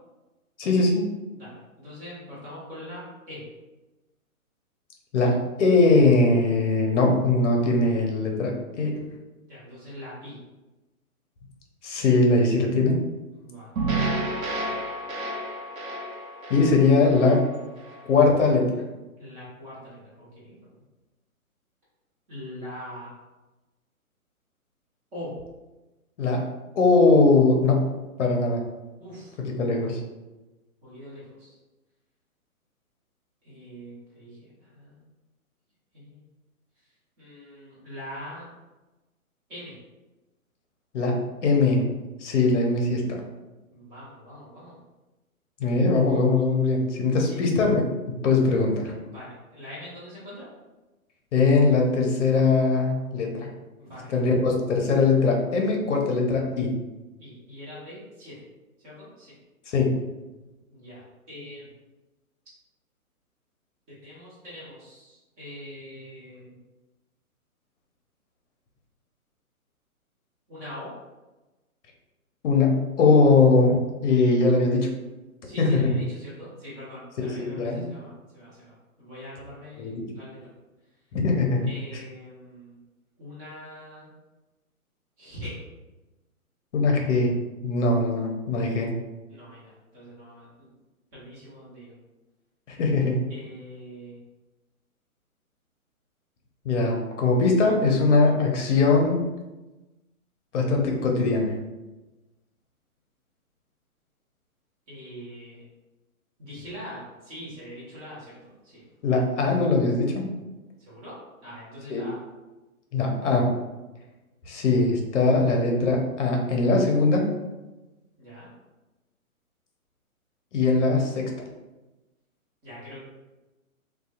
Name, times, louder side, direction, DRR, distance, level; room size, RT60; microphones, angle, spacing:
voice 1, 0.6-1.0 5.1-9.0 11.8-13.0 16.5-17.4 18.1-18.8 26.2-26.5 26.8-28.6 29.5-30.0 40.9-41.9 42.2-43.2 45.6-48.9 51.3-53.5 54.1-56.7 59.7-60.0 72.4-74.9 75.6-75.9 77.2-77.9 79.8-80.0 81.1-81.7 86.7-87.3 87.6-88.9 92.7-93.2 96.6-99.2 100.5-101.5 109.0-110.3 111.9-112.0 112.9-113.5 114.5-117.3 120.5-121.3, left 3 dB, 55° left, 1 dB, 0.7 m, -21 dB
voice 2, 1.3-3.4 9.5-10.4 13.3-13.8 19.2-20.8 22.3-23.1 25.1-25.3 29.0-29.4 30.8-31.6 33.4-35.0 35.9-36.3 36.8-36.9 37.2-38.5 39.5-39.8 43.7-44.8 47.3-47.5 49.0-50.5 53.8-54.2 57.2-58.5 58.8-59.3 60.7-61.7 63.9-66.6 70.5-70.9 75.4-80.5 81.7-82.8 83.2-84.1 85.2-85.6 89.3-90.7 91.1-91.9 93.3-94.2 104.9-105.6 106.4-108.9 110.8-112.2 118.2-118.5 122.6-123.0, equal, 15° right, -8 dB, 0.7 m, -43 dB
sound 1, 13.8-18.1, right 2 dB, 70° right, 0.9 m, -30 dB
2.7 x 2.3 x 2.5 m, 1.1 s
hypercardioid pair, 140°, 43 cm